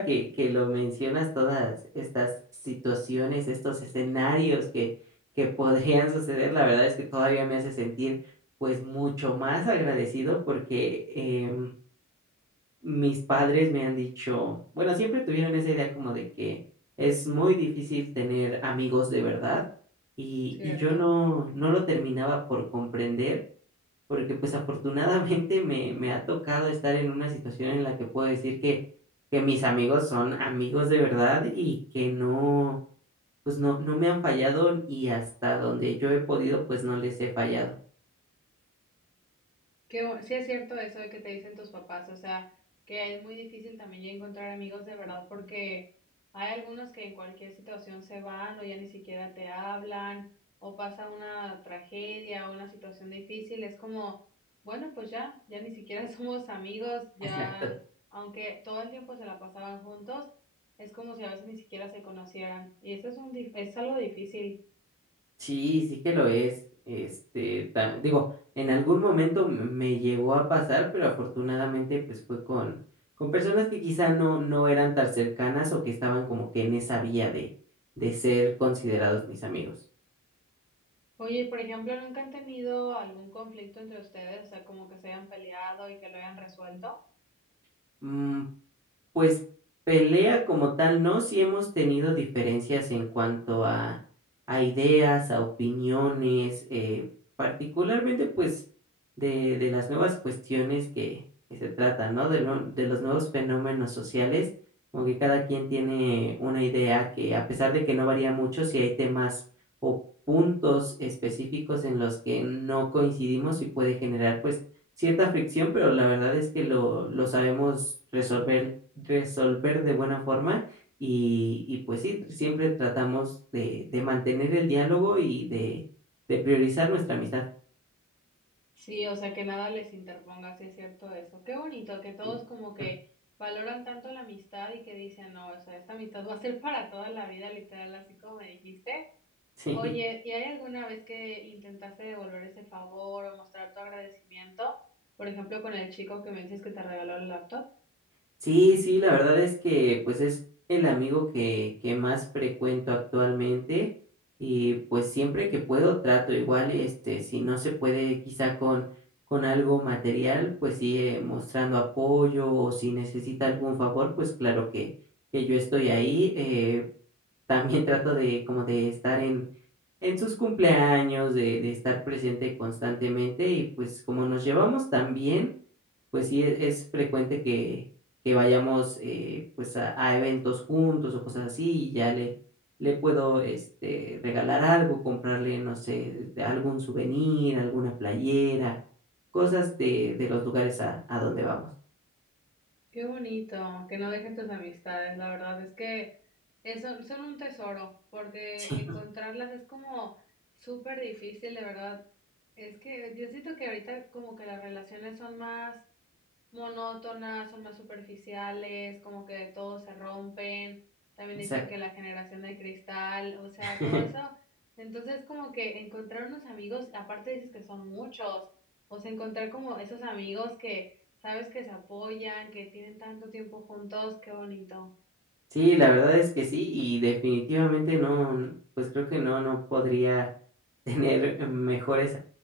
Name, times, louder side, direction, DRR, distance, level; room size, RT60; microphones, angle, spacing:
voice 1, 0.0-2.3 2.6-4.9 5.4-8.1 8.6-11.7 12.8-16.6 17.0-19.6 20.2-23.4 24.1-28.8 29.3-32.8 33.5-37.7 57.4-57.5 65.4-66.5 66.9-67.1 67.3-68.2 68.6-72.8 73.2-77.5 78.0-79.7 88.0-88.4 89.1-89.3 89.9-94.0 94.5-97.0 97.4-98.6 99.2-101.2 101.6-104.4 104.9-109.4 109.8-109.9 110.3-114.5 115.0-117.8 118.1-120.6 121.0-125.8 126.3-127.4 139.6-139.8 148.4-150.4 150.7-153.9 154.4-158.8 159.3-164.9 165.3-166.8 167.5-169.4 170.0-175.5 176.1-177.8 178.2-182.3 182.8-188.7 189.3-191.7 198.6-198.8 211.5-211.6 213.6-214.0 225.5-230.3 230.9-232.2, equal, 15° right, -5 dB, 1.5 m, -26 dB
voice 2, 20.6-21.1 39.9-42.4 42.9-45.8 46.3-50.2 50.6-54.1 54.6-57.8 58.1-60.2 60.8-64.5 81.2-87.0 128.8-132.9 133.4-139.0 139.7-144.7 145.2-147.6 192.9-196.1 196.6-200.1 200.6-202.0 202.6-205.8 206.5-210.7 211.2-214.3 214.8-218.4 218.9-220.8 221.2-224.9, equal, 20° left, -4 dB, 1.8 m, -38 dB
4.6 x 3.3 x 3.3 m, 0.42 s
head